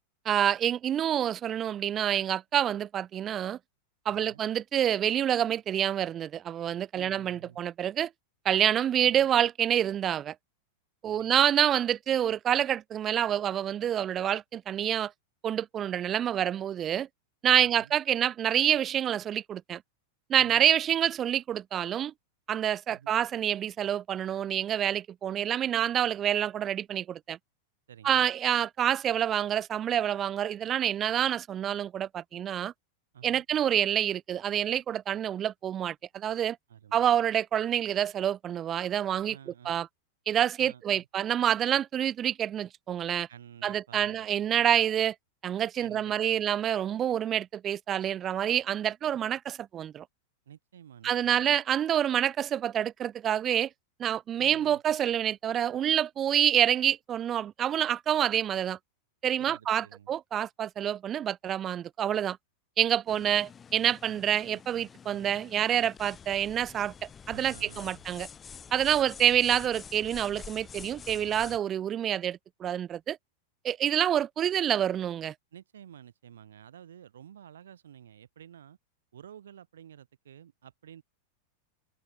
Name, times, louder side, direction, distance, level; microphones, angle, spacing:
voice 1, 0.2-3.6 4.0-8.1 8.4-10.3 11.0-15.1 15.4-17.1 17.4-19.8 20.3-22.1 22.5-27.4 28.0-32.7 33.2-36.6 36.9-39.4 39.6-39.9 40.3-43.3 43.6-45.1 45.4-50.0 51.0-53.7 54.0-58.8 59.2-62.4 62.8-68.3 68.7-73.2 73.6-75.3, right 10 dB, 25° right, 0.9 m, -27 dB
voice 2, 4.1-4.4 6.9-7.6 9.0-9.3 11.1-11.5 17.6-17.9 20.4-20.7 22.9-23.1 27.9-28.3 33.1-33.4 36.7-37.1 39.3-39.8 40.6-41.1 43.3-44.3 45.8-46.4 50.5-51.6 54.4-54.8 59.4-60.1 67.3-68.0 75.5-78.8 79.1-81.0, right 9 dB, 65° right, 8.0 m, -51 dB
sound 1, 63.1-71.6, left 7 dB, 20° left, 1.1 m, -48 dB
figure-of-eight pair, 90°, 0 cm